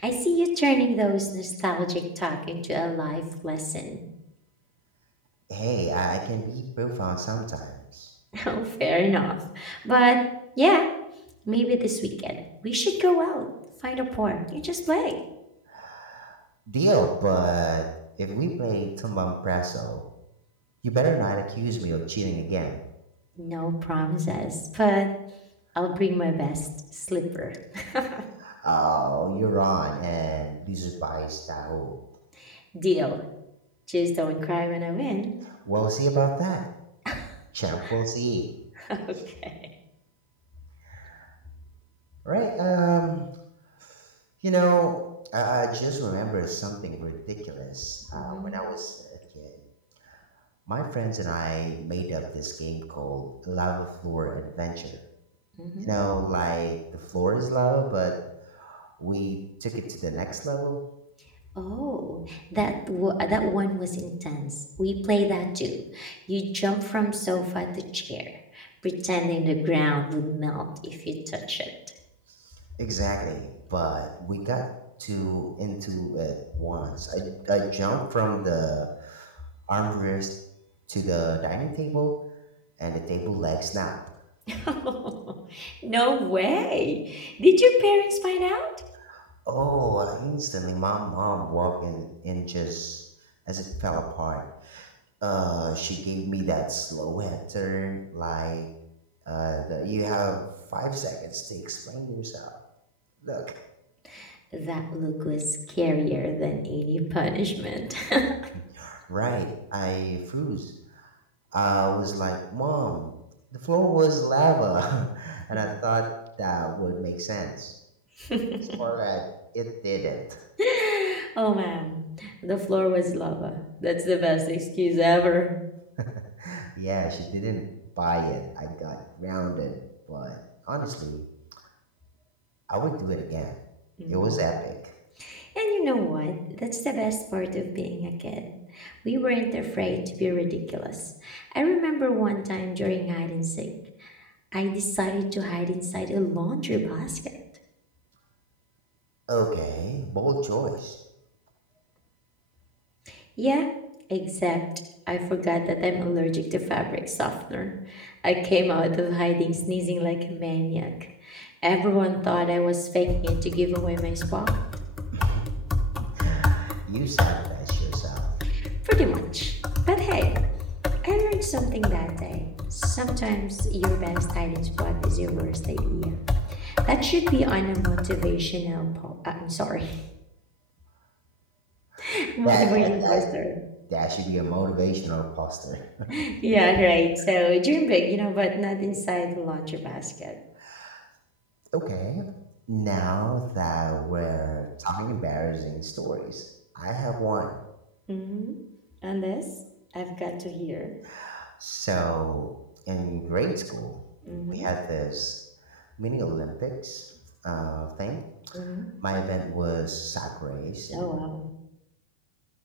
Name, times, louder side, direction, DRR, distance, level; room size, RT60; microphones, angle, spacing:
voice 1, 0.0-4.0 8.3-10.2 10.6-10.9 11.4-13.5 13.8-15.2 23.4-25.1 25.7-26.6 27.1-28.2 32.4-33.2 33.9-35.4 37.1-37.4 37.8-38.0 38.8-39.2 39.4-39.7 48.1-48.6 55.6-55.9 61.6-64.5 64.8-68.3 68.5-71.7 84.5-88.7 104.0-105.4 105.7-108.3 115.5-115.6 118.2-118.8 120.6-125.5 134.0-134.4 135.2-141.0 141.2-143.7 144.0-147.2 153.1-153.7 154.1-154.6 155.1-164.5 168.5-169.5 169.9-170.3 171.0-176.1 176.5-180.0 182.0-183.5 186.1-190.3 198.1-198.6 199.0-199.4 199.9-201.0 204.3-204.7 208.5-208.9 210.9-211.5, equal, 10° right, 2 dB, 3.8 m, -26 dB
voice 2, 5.5-8.1 15.7-16.4 16.7-17.9 18.2-20.0 20.8-22.8 28.4-31.9 35.4-36.6 37.5-38.5 40.8-41.3 42.2-43.3 43.8-44.1 44.4-45.0 45.3-49.6 50.0-50.2 50.7-55.0 55.8-58.1 58.4-60.8 72.3-74.6 75.0-79.4 79.7-80.3 80.9-82.1 82.8-84.0 89.0-94.9 95.2-98.7 99.3-100.4 100.7-102.6 103.2-103.4 108.7-111.1 111.5-113.1 113.5-116.1 116.4-117.7 118.8-119.2 119.5-120.4 126.4-127.6 128.0-129.8 130.1-130.4 130.6-131.2 131.5-131.6 132.7-133.5 134.1-134.9 149.3-151.0 165.1-165.5 166.0-168.3 176.5-176.8 181.9-183.2 183.9-185.8 190.6-191.1 191.7-192.3 192.7-196.5 196.7-197.6 201.0-202.5 202.9-204.0 204.5-205.3 205.7-207.1 207.4-208.7 209.0-211.1, right 4 dB, 60° right, 6 dB, 1.6 m, -28 dB
Table Drums, 163.1-178.3, left 1 dB, 10° left, 1.3 m, -27 dB
17.5 x 14.0 x 4.5 m, 0.82 s
figure-of-eight pair, 90°, 0 cm